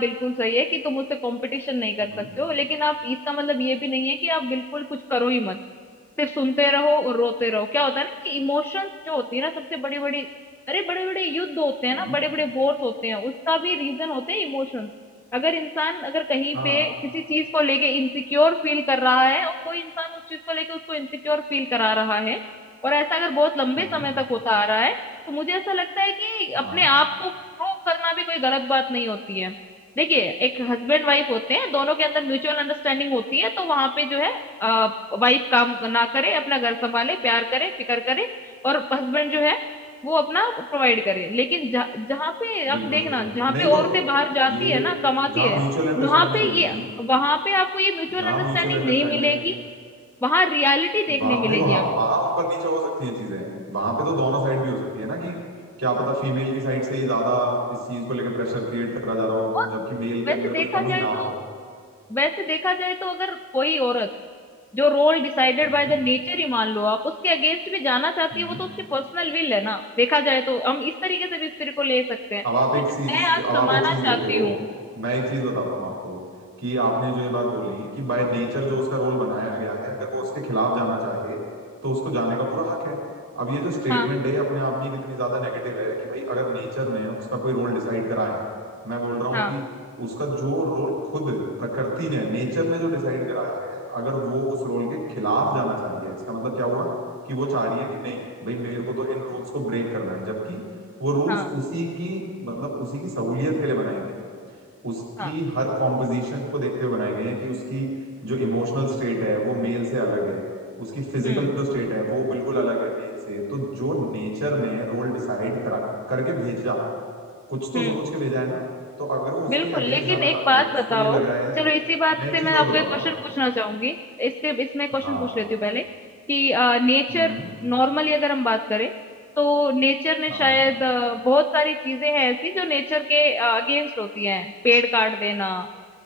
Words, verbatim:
बिल्कुल सही है कि तुम उससे कंपटीशन नहीं कर सकते हो, लेकिन आप इसका मतलब ये भी नहीं है कि आप बिल्कुल कुछ करो ही मत, सिर्फ सुनते रहो और रोते रहो। क्या होता है ना कि इमोशंस जो होती है ना सबसे बड़ी बड़ी, अरे बड़े बड़े युद्ध होते हैं ना, बड़े बड़े वॉर्स होते हैं, उसका भी रीजन होते हैं इमोशंस। अगर इंसान अगर कहीं पे हाँ। किसी चीज को लेके इनसिक्योर फील कर रहा है और कोई इंसान उस चीज को लेके उसको इनसिक्योर फील करा रहा है, और ऐसा अगर बहुत लंबे समय तक होता आ रहा है, तो मुझे ऐसा लगता है कि अपने हाँ। आप को प्रूव करना भी कोई गलत बात नहीं होती है। देखिए एक हस्बैंड वाइफ होते हैं, दोनों के अंदर म्यूचुअल अंडरस्टैंडिंग होती है, तो वहां पे जो है वाइफ काम ना करे, अपना घर संभाले, प्यार करे, फिक्र करे, और हस्बैंड जो है वो अपना प्रोवाइड करे। लेकिन जहाँ पे आप देखना, जहाँ पे औरतें बाहर जाती है ना, कमाती है, वहां पे ये वहां पे आपको ये म्यूचुअल अंडरस्टैंडिंग नहीं मिलेगी, वहां रियलिटी देखने वहां पे तो मिलेगी हाँ आपको। हाँ, ऊपर नीचे हो सकती है चीजें, वहां पे तो दोनों साइड भी हो सकती है ना, कि क्या पता फीमेल की साइड से ही ज्यादा इस चीज को लेकर प्रेशर क्रिएट करा जा रहा हो, और जबकि मेल के वैसे अंदर कोई देखा कमी जाए ना तो हो। वैसे देखा जाए तो अगर कोई औरत जो role decided by the nature ही मान लो आप, उसके अगेंस्ट भी जाना चाहती है, वो तो उसकी पर्सनल विल है ना। देखा जाए तो हम इस तरीके से भी स्त्री को ले सकते हैं अब आप कि एक मैं चीज आज अब आप एक कमाना चीज चाहती देखो, हूँ। मैं एक चीज बताता हूँ आपको, कि आपने जो ये बात बोली कि बाय नेचर जो उसका रोल बनाया गया है, अगर वो उसके खिलाफ जाना चाहे तो उसको जाने का पूरा हक है। अब ये जो हाँ स्टेटमेंट है अपने आप में कितनी ज्यादा नेगेटिव है, कि भाई अगर नेचर ने उसका कोई रोल डिसाइड कराया, मैं बोल रहा हूँ हाँ कि उसका जो रोल खुद प्रकृति ने, नेचर ने जो डिसाइड कराया है, अगर वो उस रोल के खिलाफ जाना चाहती है, इसका मतलब क्या हुआ कि वो चाह रही है कि नहीं भाई मेरे को तो इन रूल्स को ब्रेक करना है, जबकि वो रूल्स हाँ उसी की मतलब उसी की सहूलियत के लिए बनाए गए हैं, उसकी हाँ हर कॉम्पोजिशन को देखते हुए बनाए गए हैं, कि उसकी जो इमोशनल स्टेट है वो मेल से अलग है, उसकी फिजिकल हम्म जो स्टेट है वो बिल्कुल अलग है मेल से। तो जो नेचर ने रोल डिसाइड करा करके भेजा, कुछ तो हम्म सोच के भेजा है ना, तो अगर वो उसके बिल्कुल। अगेंस्ट लेकिन जा एक रहा है, बात उसको ये बताओ, लग रहा है, चलो इसी बात मैं एक से चीज मैं और आपको एक बताता क्वेश्चन हूँ। पूछना चाहूंगी, इससे इसमें क्वेश्चन पूछ लेती हूँ हाँ। पहले कि नेचर हम्म। नॉर्मली अगर हम बात करें तो नेचर ने शायद हाँ। अ, बहुत सारी चीजें हैं ऐसी जो नेचर के अगेंस्ट होती हैं, पेड़ काट देना,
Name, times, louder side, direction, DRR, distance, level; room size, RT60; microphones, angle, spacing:
voice 1, 0.0-5.6 6.2-10.3 10.7-14.9 15.3-22.4 22.8-25.0 25.3-27.3 27.6-29.6 30.0-38.3 38.6-39.6 40.0-45.6 46.0-49.6 50.2-52.1 59.5-59.7 60.3-61.3 62.1-64.1 64.7-67.0 67.2-72.4 73.1-74.6 83.9-84.1 89.3-89.5 101.3-101.5 105.2-105.3 111.2-111.4 117.7-118.0 119.5-121.2 121.6-125.8 126.3-127.3 127.6-128.9 129.4-135.7, left 2 dB, 10° left, 8 dB, 0.3 m, -23 dB
voice 2, 23.8-24.1 26.5-26.8 42.7-43.9 44.5-44.9 45.3-46.8 48.2-49.4 51.2-55.3 55.8-57.6 57.9-61.3 65.7-65.9 68.3-68.6 72.4-74.5 74.9-76.2 76.6-81.4 81.8-83.0 83.3-88.4 88.8-89.6 90.0-96.9 97.3-100.6 101.0-104.1 104.8-107.9 108.2-110.4 110.8-115.8 116.1-116.9 117.5-118.6 119.0-121.6 122.2-123.1 125.0-125.3 127.1-127.5 130.3-130.6, right 1 dB, 65° right, -4 dB, 3.8 m, -26 dB
20.0 x 17.5 x 2.8 m, 2.1 s
head